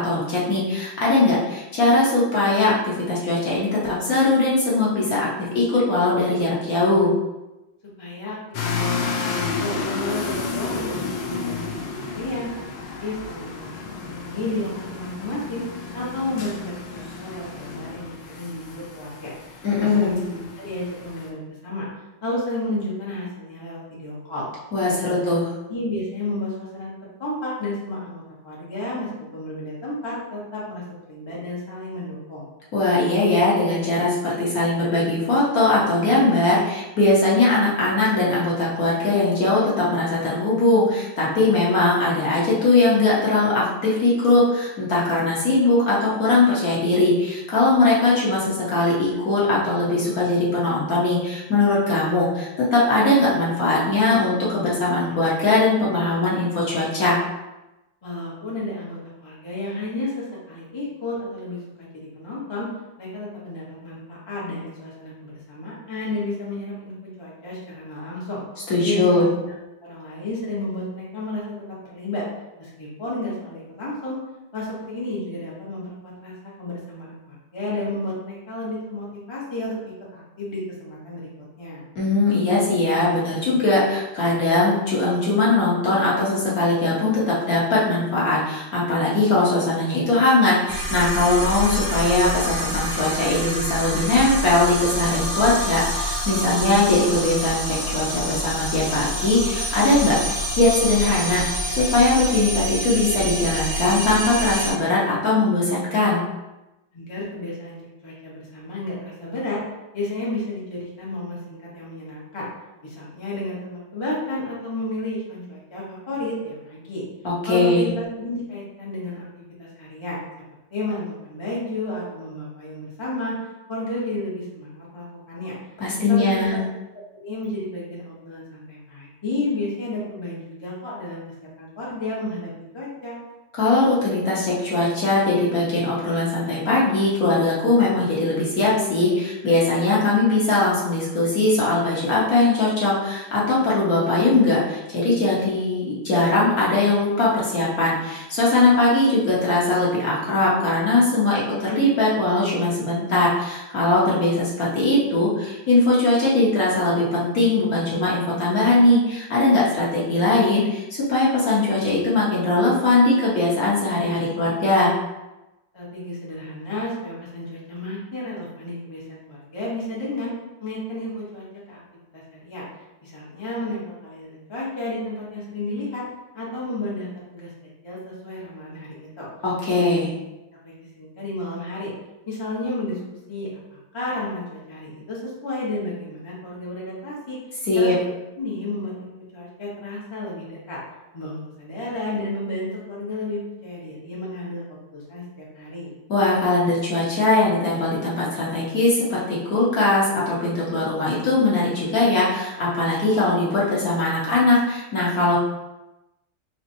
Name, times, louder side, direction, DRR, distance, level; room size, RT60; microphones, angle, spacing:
voice 1, 0.0-7.1 19.6-20.2 24.7-25.5 32.7-57.2 68.7-69.3 82.0-106.2 117.2-117.9 125.8-126.6 133.6-160.8 161.1-164.9 179.4-180.1 187.7-187.9 196.1-205.4, left 2 dB, 55° left, -6 dB, 1.2 m, -20 dB
voice 2, 8.0-9.0 9.5-12.5 13.0-13.7 14.0-15.6 15.9-19.3 19.8-21.8 22.2-24.5 24.8-25.2 25.7-32.4 58.0-62.7 63.0-68.4 68.8-69.5 69.8-72.3 72.6-74.2 74.5-81.3 81.6-81.8 106.9-109.6 109.9-112.5 112.8-117.0 117.5-120.2 120.7-123.3 123.7-125.5 126.1-126.6 127.1-131.2 131.6-133.2 165.7-170.3 170.6-171.8 172.1-172.6 173.0-176.0 176.3-177.5 177.8-179.3 179.7-180.0 180.6-181.9 182.3-183.0 183.3-187.4 187.7-187.9 188.4-190.8 191.1-195.9, left 2 dB, 25° left, -6 dB, 0.5 m, -32 dB
sound 1, 8.5-21.3, left 4 dB, 75° left, 1.3 m, -31 dB
sound 2, 90.7-104.7, equal, 30° right, 0.7 m, -27 dB
5.0 x 2.9 x 2.6 m, 0.99 s
omnidirectional pair, 2.2 m